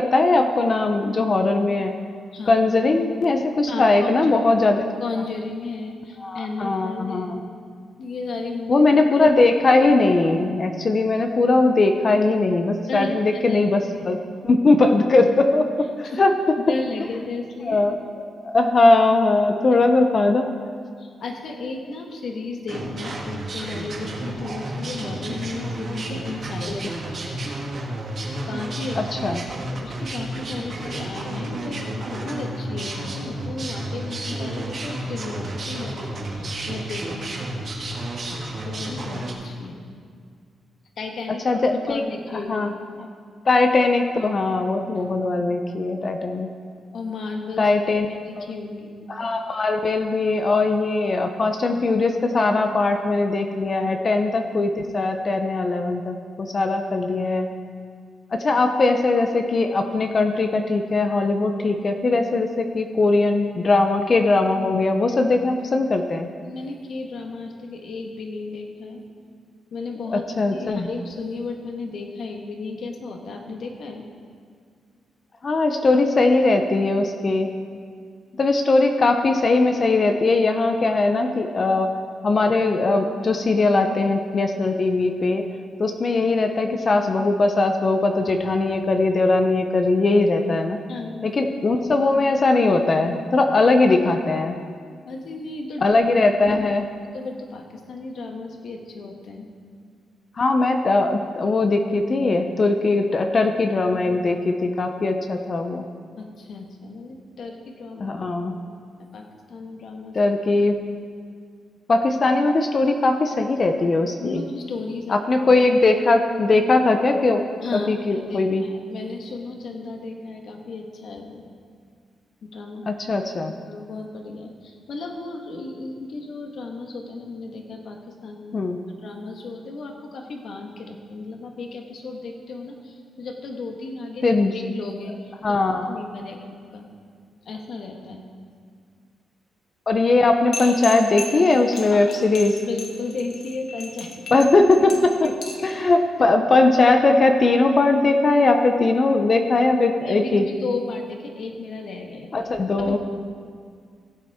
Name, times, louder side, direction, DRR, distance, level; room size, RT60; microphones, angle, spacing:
voice 1, 0.0-1.9 2.5-4.8 6.2-7.4 8.7-16.3 17.6-18.0 18.4-20.5 29.0-29.4 41.4-42.0 42.5-42.7 43.5-46.5 47.6-48.2 49.1-57.5 58.3-66.3 70.1-70.9 75.4-77.5 78.4-81.9 82.2-85.4 85.8-90.8 91.2-94.5 95.8-96.9 100.4-105.9 108.0-108.6 110.1-110.7 111.9-114.4 115.1-117.5 117.7-118.6 122.9-123.5 128.5-128.8 134.2-134.5 135.4-135.9 139.9-142.6 144.3-145.3 145.6-150.5 152.3-153.0, left 3 dB, 35° left, 6 dB, 0.6 m, -20 dB
voice 2, 3.6-4.5 5.0-7.4 8.0-8.8 12.9-13.2 13.5-13.6 13.9-14.1 16.0-16.2 16.7-17.8 21.0-26.9 27.1-27.5 28.4-29.0 29.6-37.5 38.6-39.8 41.0-41.4 41.9-42.6 42.9-43.1 44.9-45.1 46.9-47.7 48.3-48.9 53.9-54.0 66.4-69.0 69.7-70.2 70.5-74.0 90.9-91.4 95.0-95.9 97.1-99.5 106.2-108.7 109.1-110.2 114.2-115.6 117.6-121.4 122.4-122.9 123.7-135.3 135.7-136.9 137.4-138.2 141.9-142.3 142.6-144.2 145.2-145.7 150.0-152.3 152.8-153.0, left 3 dB, 60° left, 2 dB, 1.4 m, -34 dB
sound 1, 22.7-39.3, right 1 dB, 45° right, 1.7 m, -31 dB
sound 2, 140.5-145.7, left 4 dB, 75° left, 1.5 m, -34 dB
16.0 x 8.9 x 3.6 m, 2.1 s
cardioid pair, 135°, 0 cm